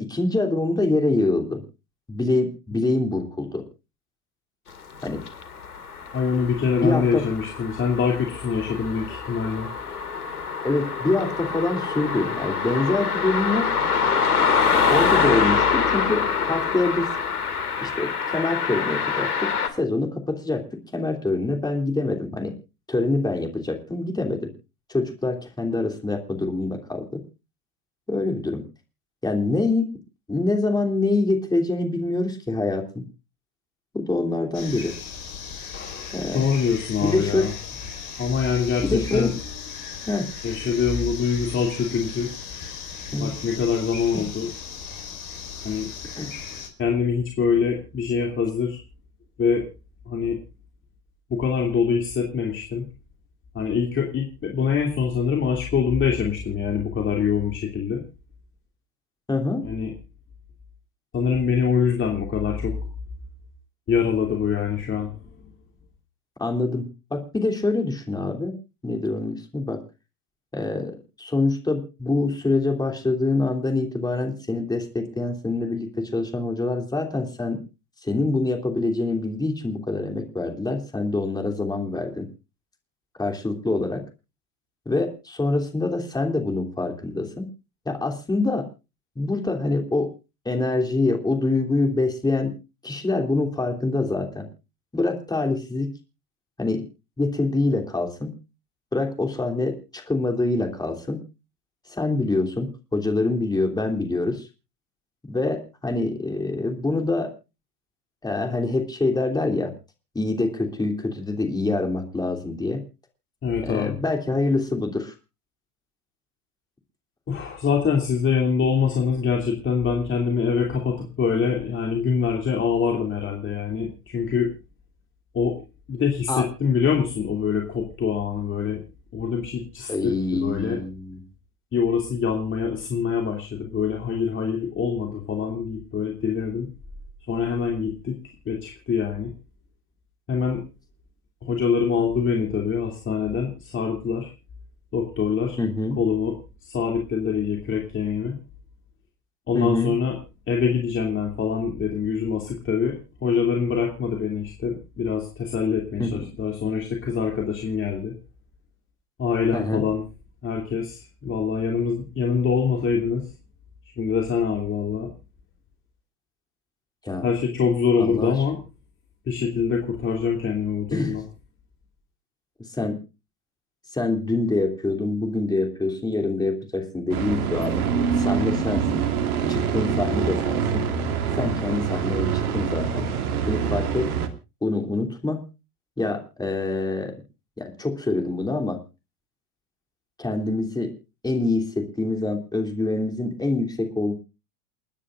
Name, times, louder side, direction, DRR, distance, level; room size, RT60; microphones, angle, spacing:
voice 1, 0.0-1.6 2.1-3.6 5.0-5.2 6.7-7.3 10.6-13.7 14.9-17.1 17.8-20.6 20.9-22.5 22.9-24.5 24.9-27.2 28.1-28.6 29.2-29.9 30.3-33.0 33.9-34.9 36.1-36.5 37.0-37.5 38.8-39.3 40.1-40.3 43.1-43.4 44.1-44.2 46.2-46.3 59.3-59.6 66.4-68.5 68.8-69.8 70.5-77.6 78.0-82.3 83.2-84.0 84.8-87.5 87.8-88.7 89.1-90.1 90.4-92.5 92.8-94.5 94.9-95.9 96.6-96.8 97.2-98.4 98.9-101.2 101.9-104.5 105.2-107.3 108.2-109.7 110.1-112.8 113.6-115.1 126.3-126.5 129.9-131.2 145.6-146.0 149.5-149.9 156.0-156.2 159.5-159.9 167.0-167.3 168.0-168.4 170.9-171.1 172.8-173.0 173.9-177.8 178.2-179.1 179.5-180.9 181.3-183.1 183.5-184.2 184.6-185.4 186.0-187.1 187.6-188.8 190.2-190.9 191.2-194.1, left 2 dB, 10° left, 3 dB, 3.1 m, -25 dB
sound 1, 5.0-19.7, left 6 dB, 85° left, 2.3 m, -25 dB
voice 2, 6.1-9.7 35.7-37.5 38.2-39.4 39.8-40.0 40.4-42.3 43.2-44.5 45.6-45.9 46.8-48.8 49.4-49.7 50.1-50.4 51.3-52.9 53.5-58.0 59.6-59.9 61.1-62.8 63.9-65.2 113.4-114.0 117.3-124.5 125.3-125.6 125.9-128.8 129.1-130.8 131.7-136.7 137.3-138.2 138.4-139.3 140.3-140.6 141.4-144.3 144.9-145.6 146.0-146.3 146.6-148.4 149.5-150.2 150.5-158.1 159.2-160.0 160.4-163.3 164.0-165.1 167.2-168.6 169.3-171.2, left 6 dB, 25° left, 1 dB, 2.9 m, -24 dB
sound 2, 34.5-46.7, left 6 dB, 70° left, 4.8 m, -37 dB
sound 3, 177.1-184.3, right 7 dB, 70° right, 2.3 m, -25 dB
29.5 x 9.9 x 2.5 m, 0.28 s
hypercardioid pair, 95°, 45 cm